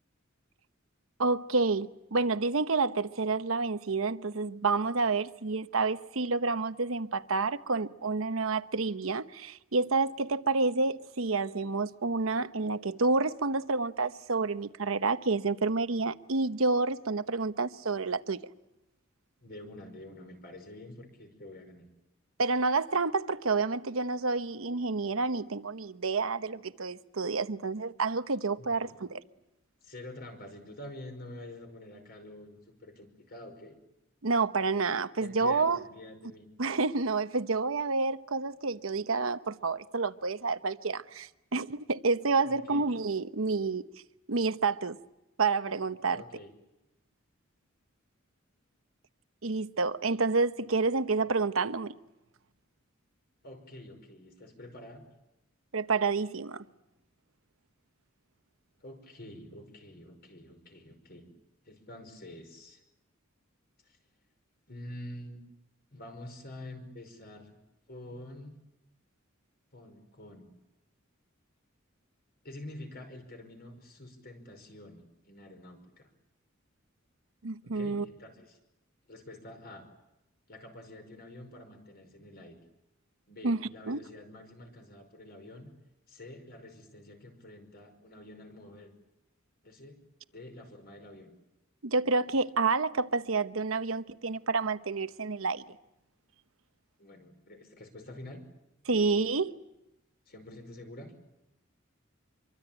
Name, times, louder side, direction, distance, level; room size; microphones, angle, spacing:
voice 1, 1.2-18.4 22.4-29.2 34.2-35.8 36.6-43.8 44.3-45.0 45.4-46.2 49.4-51.9 55.7-56.6 77.4-78.0 83.4-84.0 91.8-95.6 98.9-99.5, right 3 dB, 80° right, 1.0 m, -29 dB
voice 2, 19.4-21.9 28.6-29.0 29.8-33.8 35.2-36.5 42.4-42.8 46.1-46.5 53.4-55.0 58.8-61.3 61.6-62.8 63.9-64.0 64.7-65.4 65.9-67.5 67.9-68.5 69.7-70.5 72.4-76.1 77.6-78.6 79.1-79.8 80.5-82.6 83.3-85.7 86.1-88.9 89.6-90.0 90.3-91.3 97.0-98.4 100.3-101.1, left 1 dB, 50° left, 5.4 m, -47 dB
25.5 x 23.5 x 8.9 m
head